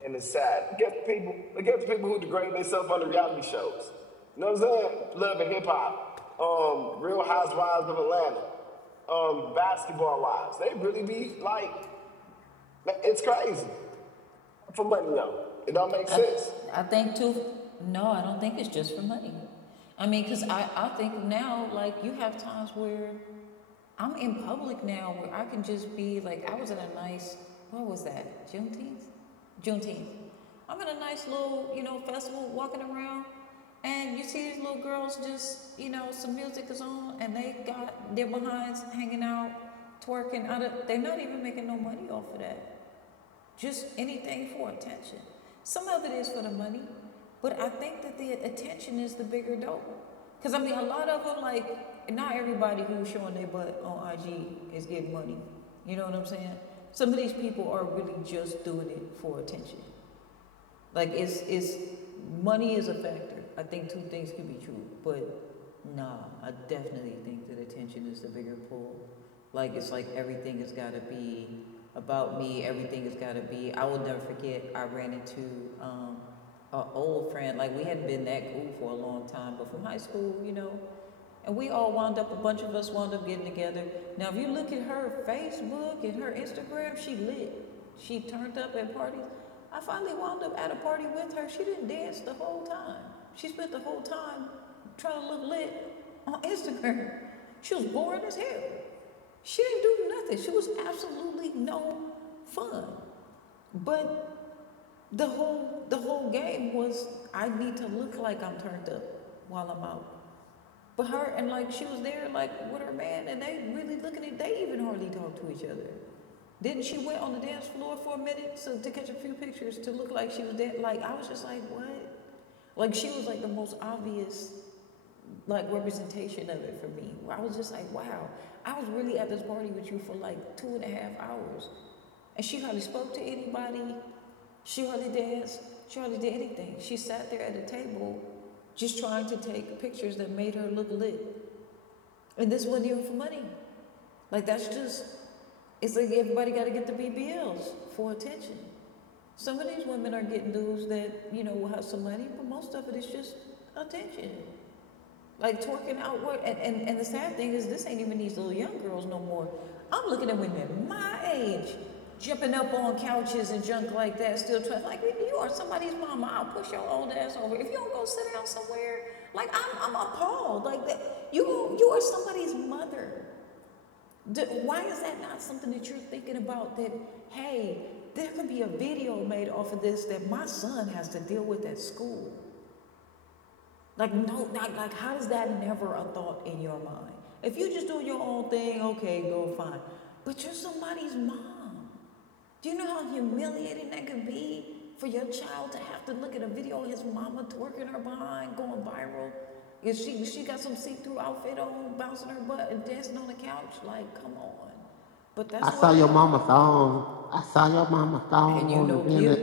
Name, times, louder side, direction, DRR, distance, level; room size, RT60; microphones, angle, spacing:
voice 1, 0.0-3.9 4.4-5.9 6.4-8.4 9.1-11.7 12.9-13.7 14.7-15.3 15.7-16.3, left 1 dB, 5° left, 4 dB, 2.3 m, -28 dB
voice 2, 16.7-17.4 17.8-19.4 19.8-23.2 24.0-27.4 27.7-29.0 29.6-30.1 30.7-33.3 33.8-39.5 40.0-42.6 43.6-46.9 47.2-55.5 55.8-56.6 56.9-59.8 60.9-61.8 62.2-65.3 65.8-69.0 69.5-71.5 71.9-76.3 76.7-98.8 99.4-102.0 102.5-103.0 103.7-104.1 105.1-109.1 109.4-110.0 111.0-116.0 116.6-122.1 122.8-124.5 125.2-131.7 132.4-133.9 134.6-135.6 135.9-138.2 138.8-141.2 142.4-143.5 144.3-145.1 145.8-148.7 149.4-154.5 154.8-161.6 161.9-173.3 174.2-177.0 177.3-177.8 178.1-182.4 184.0-187.2 187.4-191.8 192.6-194.6 195.0-199.3 199.8-205.1 205.4-206.5 208.5-209.4, left 9 dB, 65° left, 5 dB, 2.9 m, -33 dB
voice 3, 205.6-207.0 207.3-209.4, left 9 dB, 35° left, 9 dB, 0.9 m, -21 dB
25.0 x 24.0 x 6.1 m, 2.1 s
hypercardioid pair, 85°, 49 cm